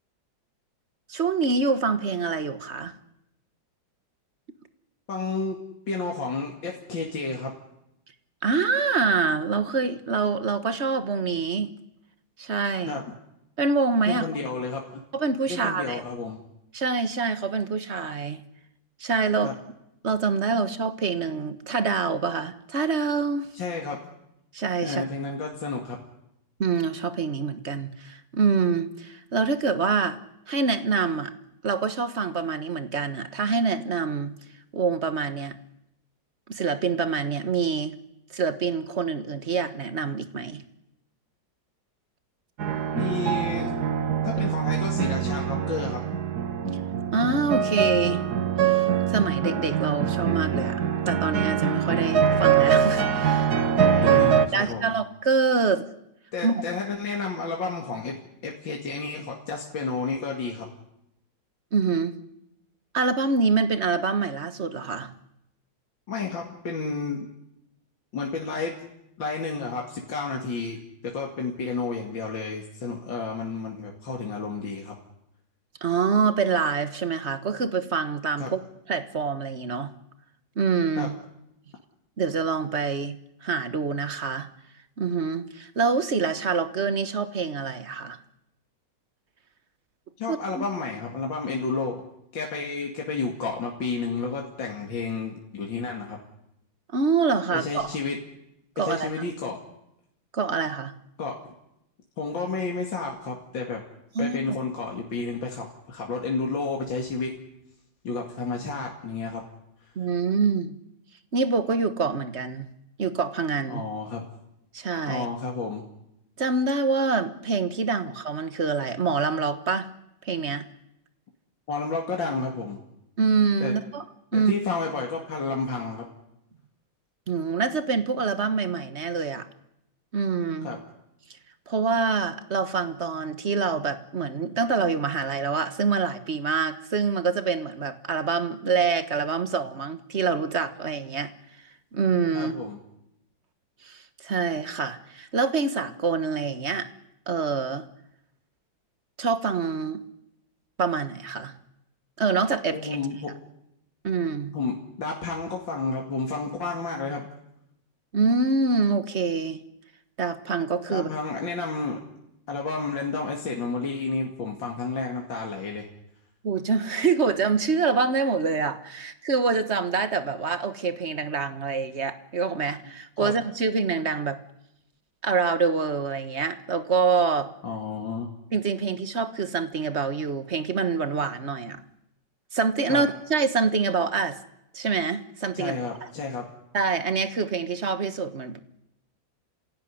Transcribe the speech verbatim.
ช่วงนี้อยู่ฟังเพลงอะไรอยู่คะฟังเปียโนของ เอฟ เค เจ ครับอ่าเราเคยเราเราก็ชอบวงนี้ใช่ครับเป็นวงไหมอ่ะเล่นคนเดียวเลยครับเขาเป็นผู้ชาเล่นคนเดียวยครับผมใช่ใช่เขาเป็นผู้ชายใช่เราครับเราจำได้เราชอบเพลงหนึ่งถ้าดาวป่ะคะถ้าดาวใช่ครับใช่ใช่ใช่เพลงนั้นก็สนุกครับอืมเราชอบเพลงนี้เหมือนกันอืมแล้วถ้าเกิดว่าให้แนะนำอ่ะเราก็ชอบฟังประมาณนี้เหมือนกันอ่ะถ้าให้แนะนำวงประมาณเนี้ยศิลปินประมาณเนี้ยมีศิลปินคนอื่นๆที่อยากแนะนำอีกไหม มีถ้าเป็นของไทยก็ศิลาชามล็อกเกอร์ครับอ่าโอเคสมัยเด็กๆเราชอบมากเลยอะแต่ตอนนี้อาจจะไม่ค่อยได้ฟังแล้ว ค ดัชรับผมล็อกเกอร์แต่แต่ถ้าแนะนำอัลบั้มของ F เอฟ เค เจ นี่ของ Just Piano นี่ก็ดีครับอือหืออัลบั้มนี้มันเป็นอัลบั้มใหม่ล่าสุดเหรอคะไม่ครับเป็นเหมือนเป็นไลฟ์ไลฟ์หนึ่งอะครับสิบเก้านาทีแต่ก็เป็นเปียโนอย่างเดียวเลยสนุกเออมันมันแบบเข้าถึงอารมณ์ดีครับอ๋อเป็นไลฟ์ใช่ไหมคะก็คือไปฟังตามครับพวกแพลตฟอร์มอะไรอย่างงี้เนาะอืมครับเดี๋ยวจะลองไปหาดูนะคะอือหือแล้วศิลาชาล็อกเกอร์นี่ชอบเพลงอะไรอะคะชอบอัลบั้มใหม่ครับอัลบั้ม Enduro แกไปแกไปอยู่เกาะมาปีหนึ่งแล้วก็แต่งเพลงอยู่ที่นั่นนะครับอ๋อเหรอไปใช้คะเกาะชีวิตไปเกาะใช้ชีวิตอะไรคะที่เกาะ เกาะอะไรคะเกาะผมก็ไม่ไม่ทราบครับแต่แบบไปเป็นคนเกาะอยู่ปีหนึ่งไปขับขับรถเอนดูโรไปใช้ชีวิตอยู่กับธรรมชาติอย่างเงี้ยครับอืมนี่โบก็อยู่เกาะเหมือนกันอยู่เกาะพะงันอ๋อครับใช่อ๋อครับผมจำได้ว่าเพลงที่ดังของเขามันคืออะไรหมอลำล็อกปะเพลงเนี้ยหมอลำร็อกก็ดังครับผมอืมแต่แล้วก็อืมแต่ที่ฟังบ่อยๆก็พันลำพังครับอืมน่าจะเป็นพวกอัลบั้มใหม่ๆแน่เลยอ่ะอืมครับเพราะว่าเราฟังตอนที่เราแบบเหมือนตั้งแต่เราอยู่มหาลัยแล้วอะซึ่งมันหลายปีมากซึ่งมันก็จะเป็นเหมือนแบบอัลบั้มแรกอัลบั้มสองมั้งที่เรารู้จักอะไรอย่างเงี้ยอืม ครับผมใช่ค่ะแล้วเพลงสากลอะไรอย่างเงี้ยเออชอบฟังประมาณไหนคะเออนอกจาก ผม เอฟ เค จี ผมผมอ่ะอืมผมดาพังก็ฟังครับผมฟังกว้างมากเลยครับอืมโอเคดาพังก็คือแบบดาพังแนะนำอัลบั้ม Random Access Memory นี่ผมฟังครั้งแรกน้ำตาไหลเลยโหจำโหจำชื่ออัลบั้มได้หมดเลยอ่ะคือว่าจะจำได้แต่แบบว่าโอเคเพลงดังๆอะไรอย่างเงี้ยนึกออกไหมว่าครับจำชื่อเพลงดังๆแบบ Around the World อะไรอย่างเงี้ยแล้วก็อ๋อจริงๆเพลงที่ชอบคือ Something About You เพลงที่มันหวานๆหน่อยอ่ะ something ครั no ใช่ บ something about us ใช่ไหม something ใช่ค about รับ us ใช่ครับ ใช่อันเนี้ยคือเพลงที่ชอบที่สุดเหมือน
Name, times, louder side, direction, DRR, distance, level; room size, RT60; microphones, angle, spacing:
voice 1, 1.1-2.9 8.4-11.7 12.4-13.0 13.6-14.3 15.1-16.0 16.7-18.4 19.0-19.5 20.0-23.5 24.5-25.0 26.6-30.2 30.5-31.3 31.6-34.3 34.7-35.6 36.5-38.0 38.3-40.6 47.1-48.2 48.6-50.8 51.1-53.5 54.5-55.9 56.4-56.5 61.7-62.1 62.9-65.1 75.8-78.6 78.9-79.9 80.5-81.1 82.2-83.2 83.4-84.5 85.0-88.2 90.3-90.6 96.9-97.9 98.8-99.1 100.3-100.9 104.1-104.5 109.9-110.7 111.3-112.7 113.0-113.8 114.7-115.3 116.4-119.9 120.2-120.6 123.2-124.0 124.3-124.5 127.3-129.5 130.1-130.7 131.7-141.3 141.9-142.5 143.8-146.9 147.3-147.8 149.2-150.0 150.8-151.5 152.2-153.0 154.0-154.5 158.1-159.6 160.2-161.1 166.4-174.4 175.2-177.5 178.5-181.8 182.5-184.4 184.7-185.8 186.7-188.6, right 5 dB, 40° right, 10 dB, 1.5 m, -25 dB
voice 2, 5.1-5.6 5.9-7.5 12.9-13.0 14.0-15.0 15.5-16.4 19.4-19.5 23.5-24.0 24.8-26.0 42.9-43.7 44.2-46.0 54.0-55.0 56.3-60.7 66.1-67.3 68.1-68.7 69.2-70.8 71.0-74.9 78.4-78.5 80.9-81.1 90.2-92.0 92.3-96.2 97.5-98.2 98.8-99.6 101.2-101.5 102.2-103.8 104.2-107.4 108.0-109.4 113.7-114.3 115.1-115.8 121.7-122.8 123.6-123.7 124.3-126.1 130.6-130.8 142.3-142.8 152.7-153.4 154.5-157.3 160.9-162.0 162.5-165.9 173.2-173.3 177.6-178.3 182.9-183.0 185.5-186.5, left 4 dB, 80° left, 0 dB, 3.1 m, -31 dB
sound 1, 42.6-54.5, right 8 dB, 60° right, 1.7 m, -23 dB
29.5 x 16.5 x 9.9 m, 0.85 s
omnidirectional pair, 2.0 m